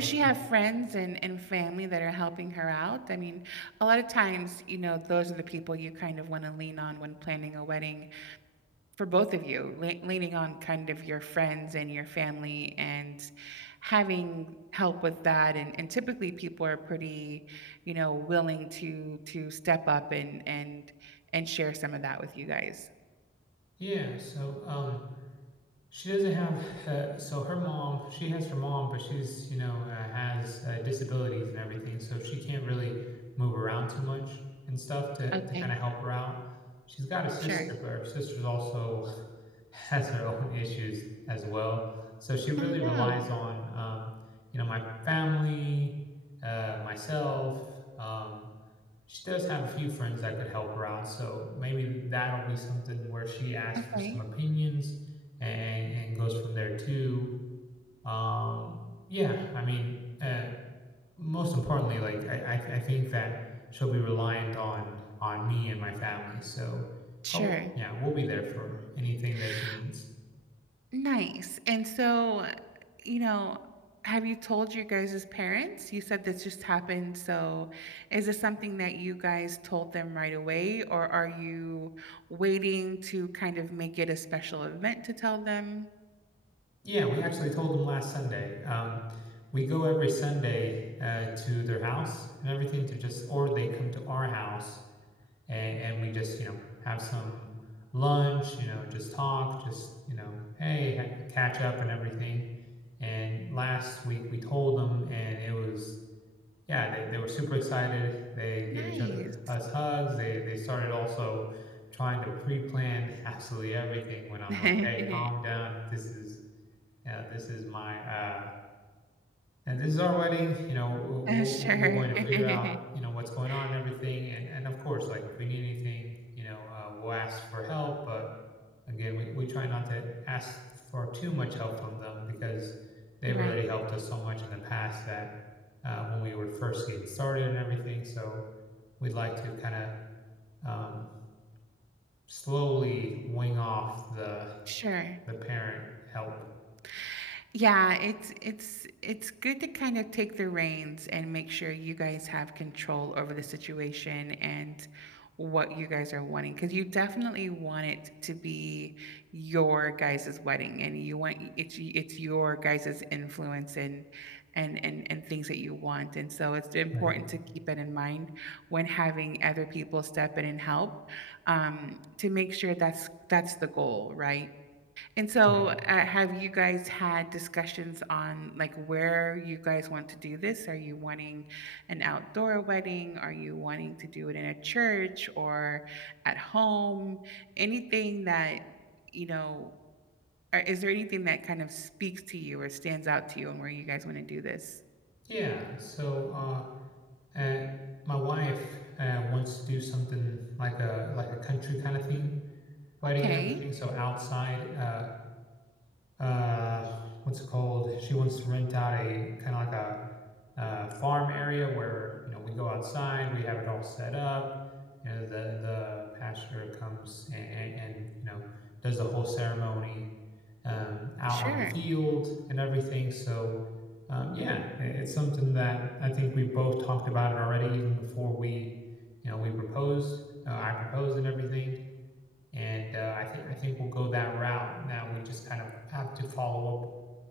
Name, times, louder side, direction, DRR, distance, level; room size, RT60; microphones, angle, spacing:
voice 1, 0.0-8.4 9.0-22.8 35.3-35.7 37.5-37.7 42.6-43.3 53.9-54.2 67.2-67.7 69.3-69.8 70.9-72.5 73.0-73.6 74.0-85.9 108.7-109.3 114.5-115.3 121.3-122.8 123.5-123.7 133.3-133.6 144.7-145.2 146.8-167.4 167.7-174.5 175.0-188.6 189.1-189.7 190.5-194.7 203.2-203.6 221.3-221.7, right 4 dB, 65° right, 13 dB, 0.7 m, -31 dB
voice 2, 23.8-25.0 25.9-33.1 33.4-34.4 34.7-35.3 35.6-36.3 36.9-39.2 39.7-44.1 44.5-45.9 46.4-48.5 49.1-54.9 55.4-57.3 58.0-59.9 60.2-60.5 61.2-63.3 63.7-66.8 67.3-67.5 67.8-70.0 86.8-94.8 95.5-97.5 97.9-102.4 103.0-105.9 106.7-116.4 117.0-118.5 119.7-128.3 128.9-130.6 130.9-132.7 133.2-135.3 135.8-138.4 139.0-139.9 140.6-141.0 142.3-144.6 145.3-146.3 166.9-167.1 175.5-175.6 195.2-196.7 197.3-197.7 198.0-202.3 203.0-205.1 206.2-210.0 210.6-214.5 215.0-218.4 218.8-220.0 220.6-223.6 224.1-228.7 229.2-230.2 230.4-231.7 232.5-236.9, equal, 25° left, 2 dB, 4.8 m, -33 dB
23.0 x 13.5 x 9.0 m, 1.4 s
head